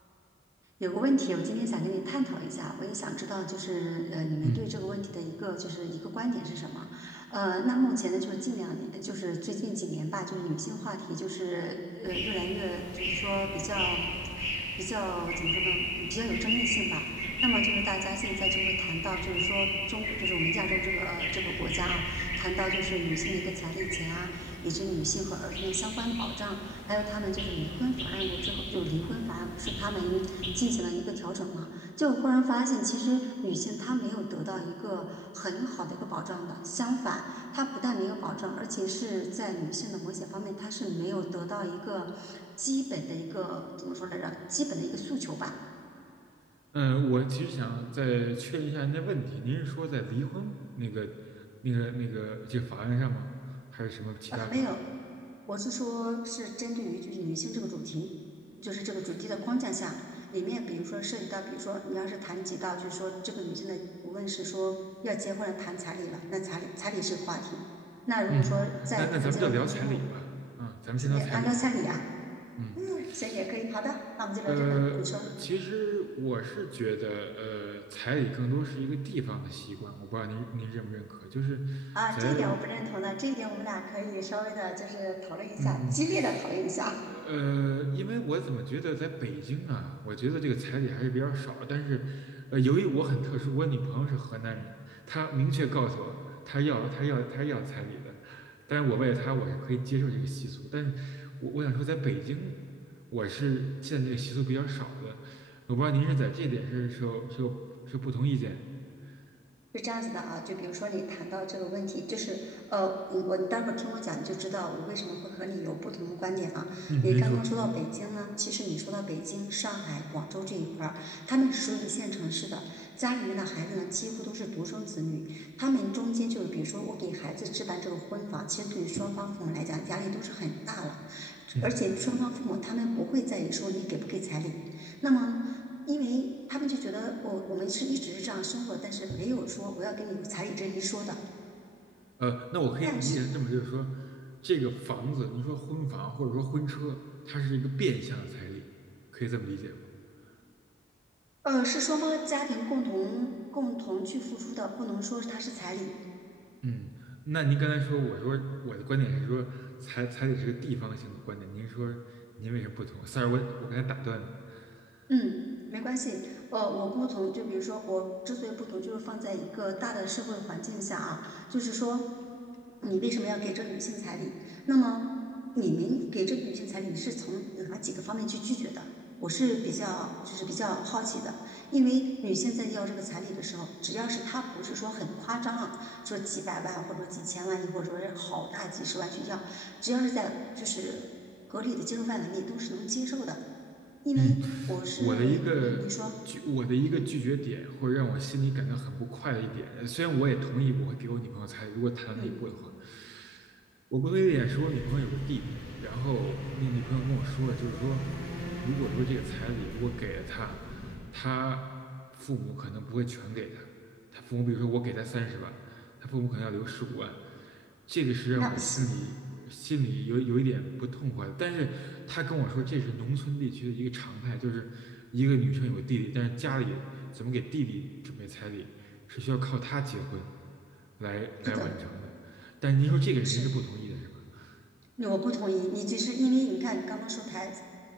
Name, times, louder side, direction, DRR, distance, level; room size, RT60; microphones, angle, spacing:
voice 1, 0.8-14.1 14.4-45.6 54.3-54.8 55.5-58.1 58.6-67.7 68.1-70.0 71.0-72.0 72.7-75.2 81.9-87.0 109.7-135.6 135.9-141.2 142.8-143.2 151.4-155.9 165.1-165.4 165.7-172.1 172.8-175.1 175.5-178.9 179.2-191.1 191.5-193.4 194.0-194.3 194.7-196.1 196.9-197.0 202.1-202.4 218.3-218.9 231.4-231.7 233.2-233.5 235.0-237.6, right 1 dB, 15° right, 2 dB, 0.6 m, -33 dB
sound 1, 12.1-30.7, equal, 70° left, 2.3 m, -34 dB
voice 2, 46.7-53.3 53.7-54.7 68.3-68.6 69.0-70.3 70.6-71.6 72.6-72.8 73.1-73.5 74.5-82.6 85.6-86.0 87.1-102.6 103.1-107.6 107.9-108.6 116.9-117.4 129.0-129.1 131.5-131.7 139.1-139.2 142.2-148.6 149.1-149.8 156.6-162.0 162.4-164.7 194.2-195.9 196.3-203.6 203.9-208.1 208.6-210.8 211.1-211.7 212.1-213.7 214.1-226.8 227.1-230.3 231.0-234.6, right 4 dB, 65° right, 9 dB, 0.3 m, -31 dB
sound 2, 204.3-211.0, equal, 55° left, 1.7 m, -40 dB
14.5 x 8.7 x 2.9 m, 2.6 s
head